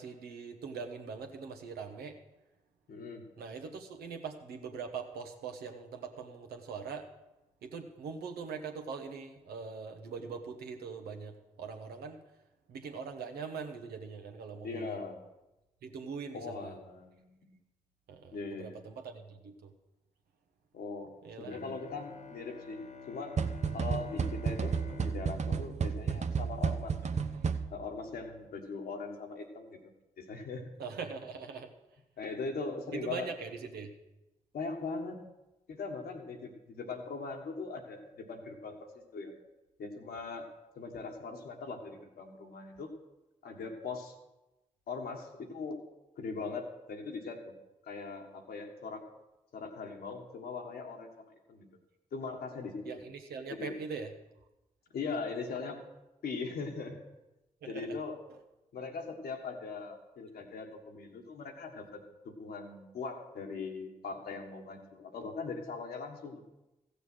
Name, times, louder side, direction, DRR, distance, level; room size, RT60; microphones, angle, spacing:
voice 1, 0.0-2.2 3.4-7.1 7.6-12.2 12.7-15.0 15.8-16.7 18.1-19.7 21.2-21.6 30.8-31.7 32.9-33.9 52.8-54.1 57.6-57.9, right 5 dB, 80° right, 5 dB, 1.1 m, -42 dB
voice 2, 2.9-3.3 14.6-15.2 16.3-17.5 18.3-18.8 20.7-21.1 21.4-23.3 23.7-24.8 25.0-27.1 27.7-29.8 30.2-30.7 32.2-33.3 34.5-35.2 35.7-39.3 39.8-40.5 40.7-42.9 43.4-44.1 44.9-45.8 46.2-47.5 47.9-49.0 49.5-51.7 52.1-52.9 53.5-53.8 54.9-55.9 56.2-57.0 57.7-58.2 58.7-66.4, left 4 dB, 75° left, 2 dB, 1.7 m, -40 dB
Bowed string instrument, 21.4-27.1, left 5 dB, 45° left, 1.4 m, -50 dB
sound 1, 23.4-28.0, right 6 dB, 45° right, 0.8 m, -32 dB
14.5 x 6.8 x 6.2 m, 0.98 s
hypercardioid pair, 40°, 16 cm